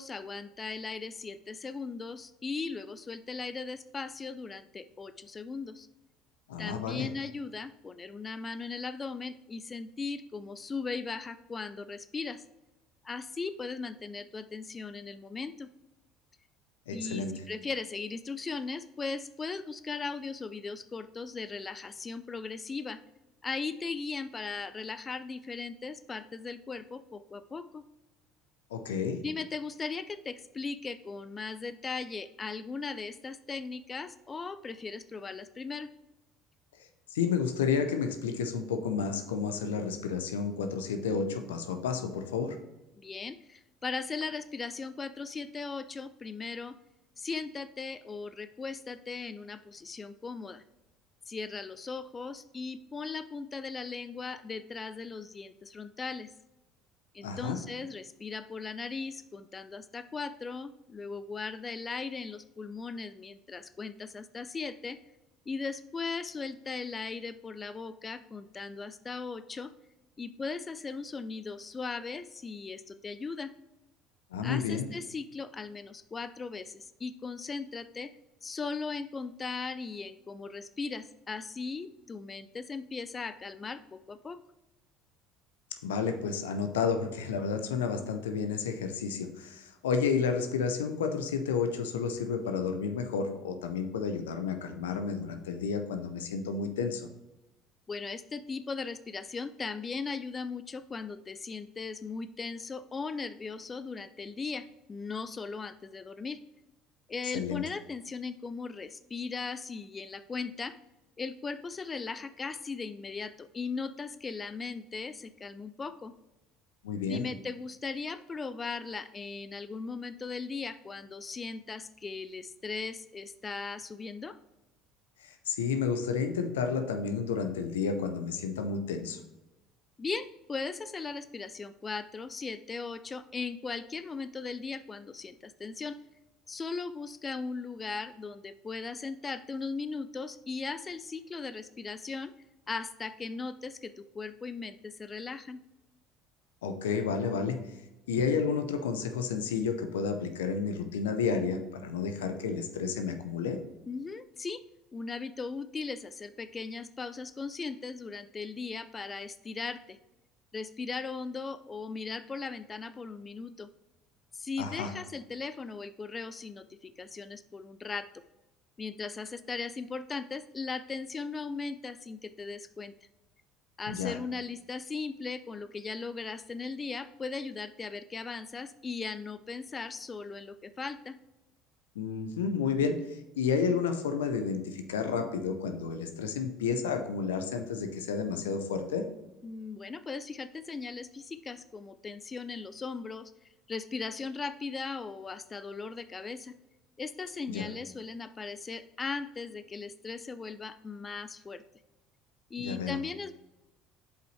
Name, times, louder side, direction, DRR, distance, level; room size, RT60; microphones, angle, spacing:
voice 1, 0.0-5.9 6.6-12.4 13.0-15.7 16.9-23.0 23.4-27.8 29.2-35.9 43.0-46.8 47.2-50.6 51.3-56.3 57.1-65.0 65.5-69.7 70.2-73.5 74.4-78.1 78.4-84.4 97.9-106.4 107.1-110.8 111.2-116.1 117.1-124.4 130.0-136.0 136.5-142.3 142.7-145.6 153.9-154.6 154.9-160.0 160.5-163.7 164.3-168.2 168.8-172.9 173.8-181.2 189.4-193.3 193.7-196.5 197.0-201.6 202.5-203.3, left 4 dB, 30° left, 13 dB, 0.4 m, -38 dB
voice 2, 6.5-7.1 16.9-17.4 28.7-29.2 36.8-42.6 57.2-57.6 74.3-74.9 85.8-97.1 107.3-107.6 116.8-117.2 125.2-129.2 146.6-147.7 148.1-153.6 164.6-164.9 173.9-174.2 181.9-189.0 197.5-197.7 202.6-203.0, left 6 dB, 85° left, 7 dB, 0.6 m, -31 dB
7.6 x 5.2 x 3.2 m, 0.99 s
hypercardioid pair, 70°, 0 cm